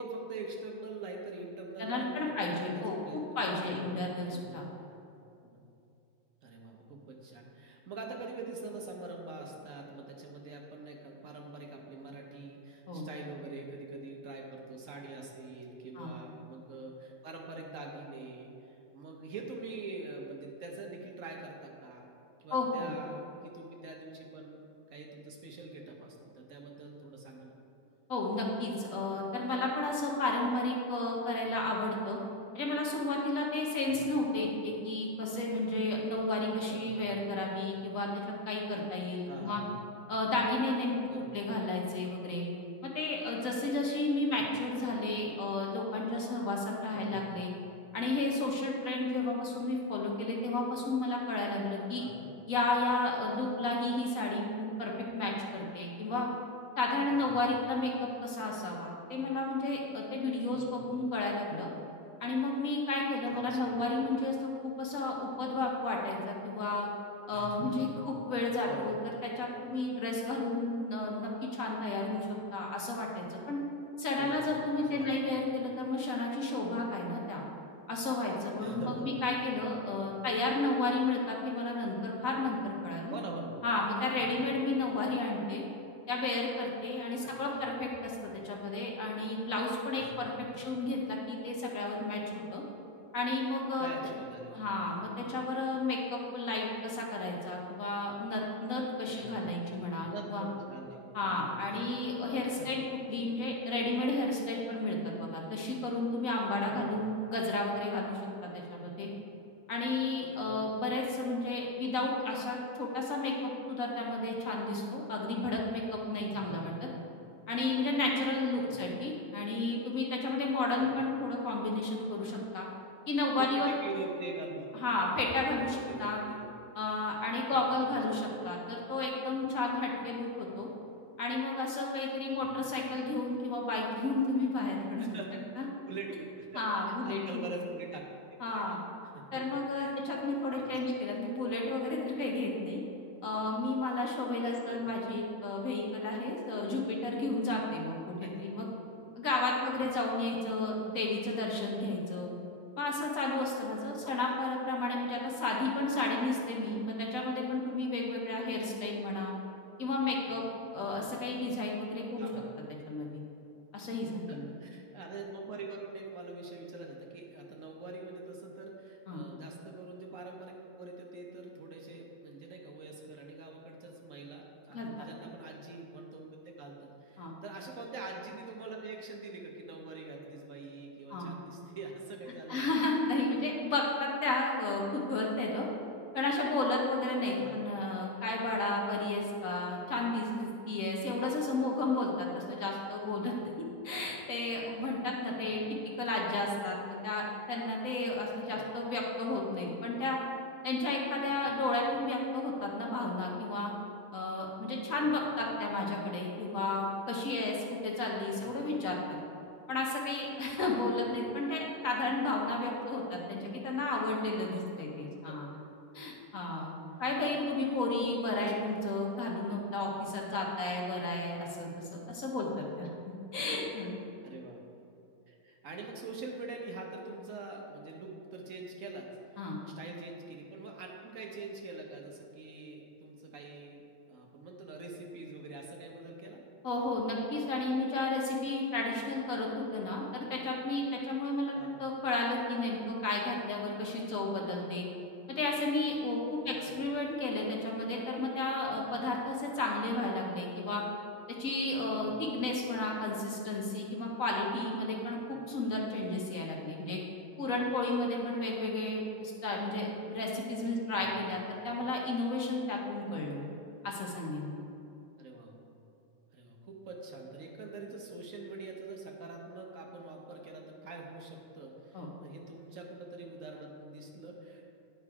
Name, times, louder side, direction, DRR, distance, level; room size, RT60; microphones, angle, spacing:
voice 1, 0.0-4.6 5.4-5.7 6.4-22.1 22.4-24.6 24.9-27.5 33.8-34.1 36.7-37.1 39.3-39.8 41.1-41.5 44.2-44.6 46.9-47.4 52.0-52.3 57.1-57.5 60.5-60.9 63.3-63.8 67.3-68.1 68.7-69.1 74.2-75.5 78.6-79.1 80.0-80.2 83.1-83.6 84.3-84.5 87.2-87.6 90.0-90.1 93.8-94.7 99.0-99.5 100.0-101.9 102.6-102.7 106.7-107.1 109.0-109.1 110.3-110.6 116.3-116.8 118.5-118.8 120.8-120.9 123.4-124.7 125.5-126.5 127.5-128.0 132.3-132.6 135.0-135.3 135.9-138.1 138.5-138.6 139.0-140.0 140.5-140.7 144.4-144.8 148.2-148.3 149.6-149.8 154.0-154.1 162.2-162.5 164.3-182.6 187.3-187.6 195.3-195.5 198.5-198.7 201.3-201.6 205.0-205.4 208.3-208.4 211.1-211.3 214.5-214.6 215.2-215.6 217.7-217.8 218.4-218.5 224.2-224.9 225.3-236.4 241.5-241.8 246.5-246.8 251.9-252.4 255.3-255.8 260.9-261.2 265.2-265.6 266.3-274.6, right 3 dB, 75° right, 1 dB, 1.3 m, -45 dB
voice 2, 1.8-4.6 12.9-13.1 16.0-16.1 22.5-22.9 28.1-32.2 32.5-38.1 38.5-39.6 40.1-40.9 41.3-42.4 42.8-47.5 47.9-52.0 52.5-56.3 56.8-61.7 62.2-64.4 64.6-66.9 67.3-72.3 72.5-73.6 74.0-77.4 77.9-83.1 83.6-85.6 86.1-90.3 90.6-92.6 93.1-93.9 94.5-100.4 101.1-102.8 103.1-109.1 109.7-116.7 117.5-122.7 123.1-123.7 124.7-126.2 126.7-130.7 131.2-135.2 135.6-135.7 136.5-137.5 138.4-138.8 139.3-142.8 143.2-148.7 149.2-152.3 152.8-159.3 159.8-160.4 160.7-162.3 162.9-163.2 163.7-164.4 169.1-169.2 174.7-175.1 177.2-177.3 181.1-181.3 182.5-185.7 186.1-193.3 193.8-200.2 200.6-203.7 204.1-209.0 209.7-215.5 215.9-216.7 217.0-222.5 222.8-223.9 229.4-229.6 236.6-244.8 245.3-250.8 251.4-257.0 257.4-263.4 263.8-264.6 271.9-272.1, left 2 dB, 80° left, -1 dB, 1.5 m, -33 dB
10.5 x 4.0 x 4.7 m, 2.7 s
omnidirectional pair, 1.4 m